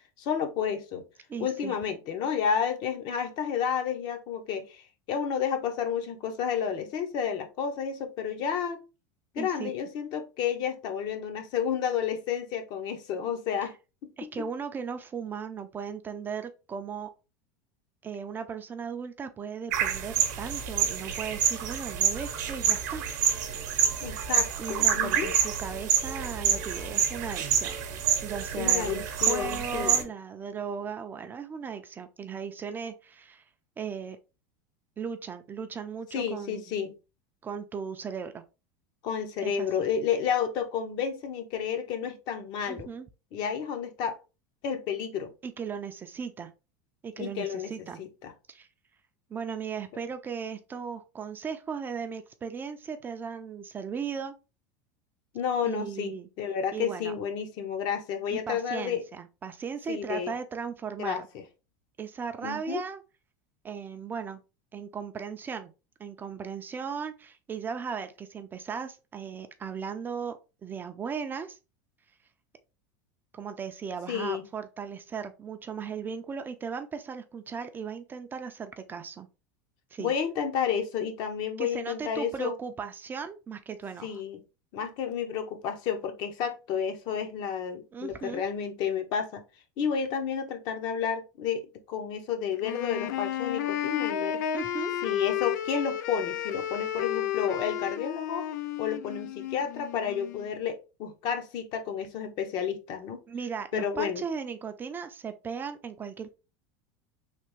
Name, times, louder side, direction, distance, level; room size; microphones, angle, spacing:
voice 1, 0.2-1.0 1.4-8.8 9.3-13.7 14.2-14.3 24.0-25.3 28.5-30.0 36.1-36.9 39.0-42.9 43.3-44.2 44.6-45.3 47.2-48.3 55.3-59.0 59.9-60.3 61.0-61.4 62.4-62.8 74.1-74.5 80.0-82.5 84.0-84.4 84.7-89.4 89.8-94.4 95.0-98.5 98.8-103.2 103.7-104.2, left 7 dB, 50° left, 0.7 m, -31 dB
voice 2, 1.3-1.7 9.4-9.7 14.2-17.1 18.0-23.1 24.6-27.7 28.2-33.4 33.8-34.2 35.0-36.6 37.4-38.4 39.4-39.9 42.7-43.1 45.4-46.5 47.0-48.1 48.5-48.7 49.3-54.3 55.6-56.3 56.7-57.1 58.3-61.3 62.0-63.0 63.6-64.4 64.7-65.7 66.0-71.6 73.3-79.3 79.9-80.1 81.6-84.2 87.9-88.4 94.5-94.9 103.3-106.3, right 6 dB, 20° right, 0.3 m, -37 dB
sound 1, 19.7-30.0, right 8 dB, 75° right, 0.7 m, -27 dB
Wind instrument woodwind instrument, 92.6-100.5, left 11 dB, 80° left, 0.4 m, -32 dB
3.4 x 2.4 x 3.1 m
supercardioid pair, 125°, 9 cm